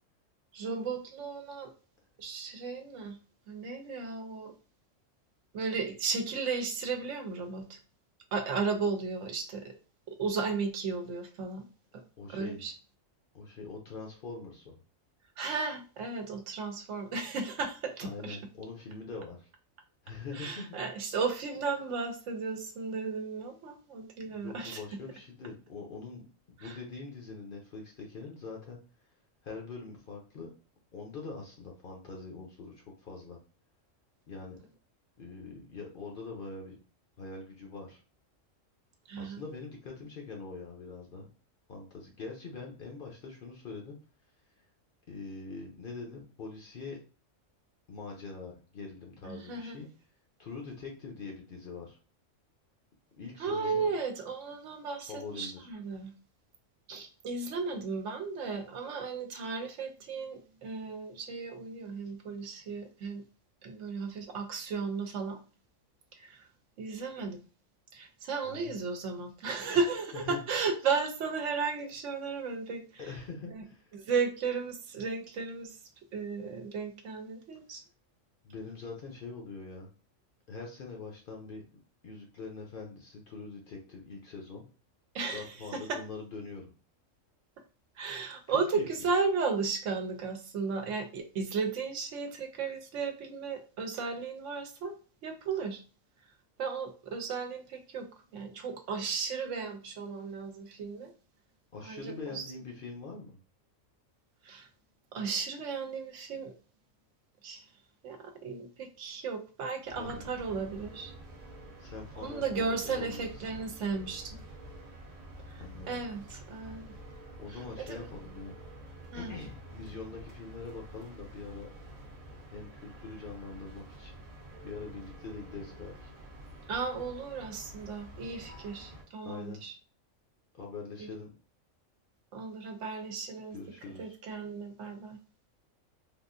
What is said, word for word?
Robotlu olan şey mi? Neydi ya o? Böyle şekil değiştirebiliyor mu robot? A- araba oluyor işte. Uzay mekiği oluyor falan. O Öyle şey, bir şey. o şey, o Transformers o. Ha, evet o Transform. Aynen. Doğru. Onun filmi de var. Ha, İşte o filmden bahsediyorsun dedim ama o değil Yok, bu herhalde. başka bir şey değil. O, onun bu dediğin dizinin Netflix'tekinin zaten her bölümü farklı. Onda da aslında fantazi unsuru çok fazla. Yani e, ya, orada da bayağı bir hayal gücü var. Ha, Aslında benim dikkatimi çeken o ya biraz da. Fantazi. Gerçi ben en başta şunu söyledim. Ee, ne dedim? Polisiye macera gerilim tarzı bir şey. True Detective diye bir dizi var. İlk Ha, sezonu evet ondan favorimdir. bahsetmişlerdi. İzlemedim ben de ama hani tarif ettiğin e, şeye uyuyor. Hem polisiye hem böyle hafif aksiyonlu falan. İzlemedim. Sen onu izle o zaman. Ben sana herhangi bir şey öneremedim. Pek e, zevklerimiz, renklerimiz e, renklenmediği için. Benim zaten şey oluyor ya. Her sene baştan bir Yüzüklerin Efendisi, True Detective ilk sezon. Godfather bunları dönüyorum. Çok O da keyifli. güzel bir alışkanlık aslında. Yani izlediğin şeyi tekrar izleyebilme özelliğin varsa yapılır. Ben o özelliğim pek yok. Yani çok aşırı beğenmiş olmam lazım filmi. Aşırı Ancak o beğendiğin bir film var mı? aşırı beğendiğim bir film yani pek yok. Belki Avatar olabilir. Sen fan Onun da olduğuna görsel göre efektlerini sevmiştim. anladım. Evet. O zaman e, şey evet. yapalım ya. Hı. Vizyondaki filmlere bakalım da bir ara hem kültürü canlandırmak için. Bir ara birlikte de gideriz belki. Aa, olur aslında. İyi fikir. Aynen. Tamamdır. İyi. Haberleşelim. Olur haberleşiriz. Dikkat Görüşürüz. et kendine. Bay bay.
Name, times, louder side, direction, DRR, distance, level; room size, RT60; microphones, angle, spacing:
voice 1, 0.5-1.7 2.2-3.2 3.5-4.5 5.5-7.8 8.3-9.7 10.1-11.7 11.9-12.0 12.3-12.7 15.4-18.4 20.3-24.8 26.6-26.8 39.1-39.4 49.3-49.8 53.4-56.1 56.9-63.2 63.6-65.4 66.1-66.5 66.8-67.4 67.9-73.2 73.5-73.6 73.9-75.8 76.1-77.8 85.1-86.0 88.0-94.9 95.2-95.8 96.6-101.1 101.8-102.4 104.4-104.7 105.1-106.5 107.4-107.7 108.0-111.1 112.2-114.4 115.5-116.9 117.5-118.0 119.1-119.3 126.7-129.7 131.0-131.1 132.3-133.6 134.0-135.2, right 4 dB, 70° right, 6 dB, 0.9 m, -35 dB
voice 2, 12.2-12.6 13.3-14.8 18.0-19.5 20.0-20.8 24.2-29.1 29.4-30.5 30.9-33.4 34.3-34.6 35.2-36.8 37.2-38.0 39.2-41.3 41.7-44.0 44.6-44.7 45.1-47.0 47.9-49.9 50.4-52.0 53.1-53.9 55.1-55.6 68.4-68.7 70.2-70.4 73.0-74.0 78.4-79.9 80.5-81.6 82.0-84.7 85.3-86.7 88.5-88.9 101.7-103.3 110.0-110.3 111.8-113.3 115.6-116.0 117.4-118.6 119.2-121.7 122.5-124.2 124.6-126.1 129.2-129.7 130.5-131.3 133.5-134.1, left 4 dB, 55° left, 0 dB, 0.7 m, -43 dB
sound 1, 109.9-129.0, right 1 dB, 45° right, 0.5 m, -48 dB
3.6 x 2.5 x 2.5 m, 0.36 s
omnidirectional pair, 1.3 m